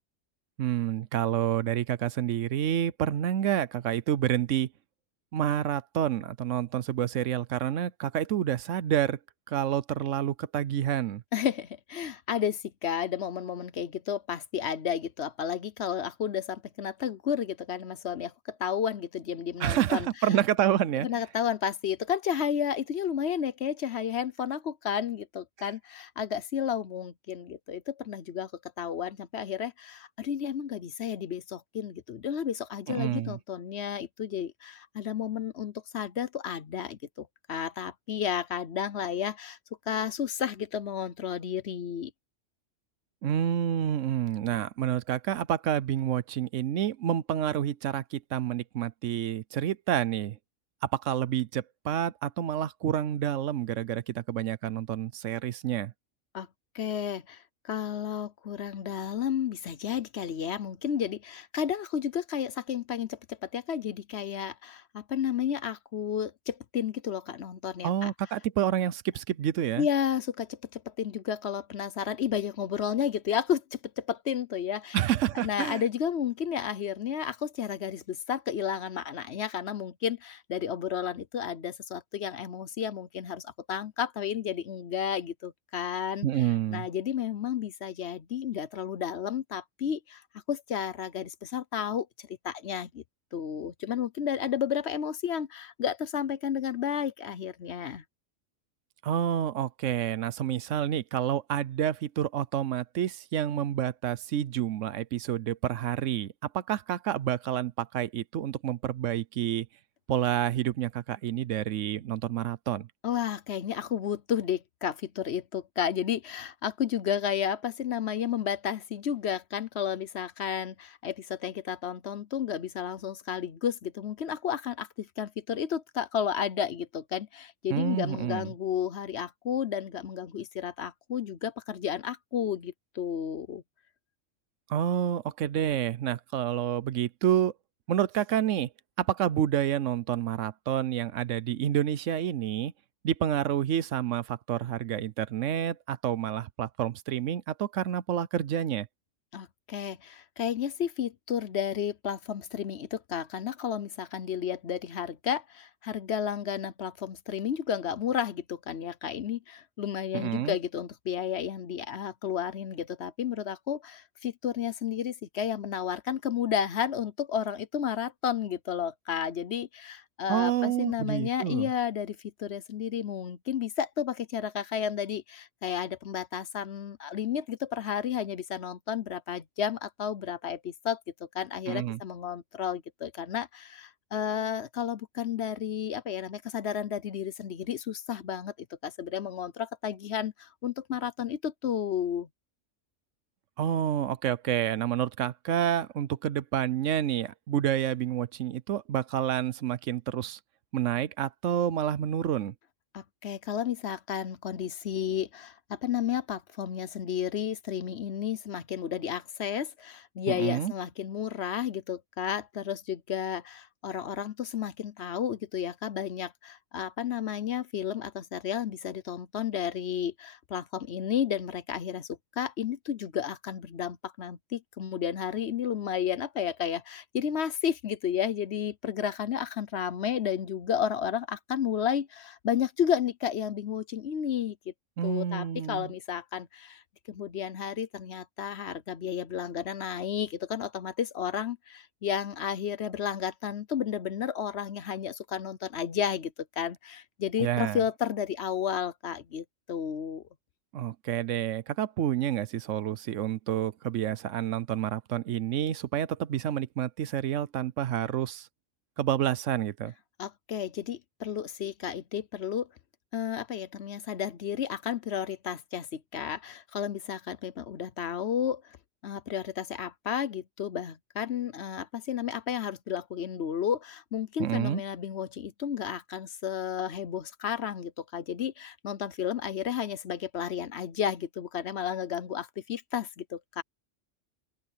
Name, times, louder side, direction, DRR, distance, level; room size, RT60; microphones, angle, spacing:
voice 1, 0.6-4.7 5.3-9.2 9.5-11.2 19.6-21.1 32.9-33.4 43.2-50.4 50.9-55.9 67.8-69.9 74.9-75.8 86.2-86.9 99.0-109.7 110.1-112.9 127.7-128.5 134.7-137.5 137.9-138.7 139.0-142.7 143.0-148.9 160.1-160.6 170.3-171.7 181.7-182.0 193.6-200.4 200.7-202.5 210.3-210.7 235.0-235.9 247.4-247.8 250.7-258.5 259.0-259.9 274.4-274.8, right 11 dB, 90° right, 1.1 m, -28 dB
voice 2, 11.3-20.1 21.0-28.5 28.8-39.6 39.9-42.1 56.3-56.5 56.7-68.1 69.8-75.0 75.4-86.3 86.7-90.2 90.5-93.0 93.3-98.0 113.0-133.6 149.3-188.5 188.8-192.3 202.9-234.6 235.0-236.8 237.1-250.2 260.2-262.7 263.1-268.6 269.0-283.6, left 9 dB, 65° left, 1.0 m, -32 dB
open air
omnidirectional pair, 1.2 m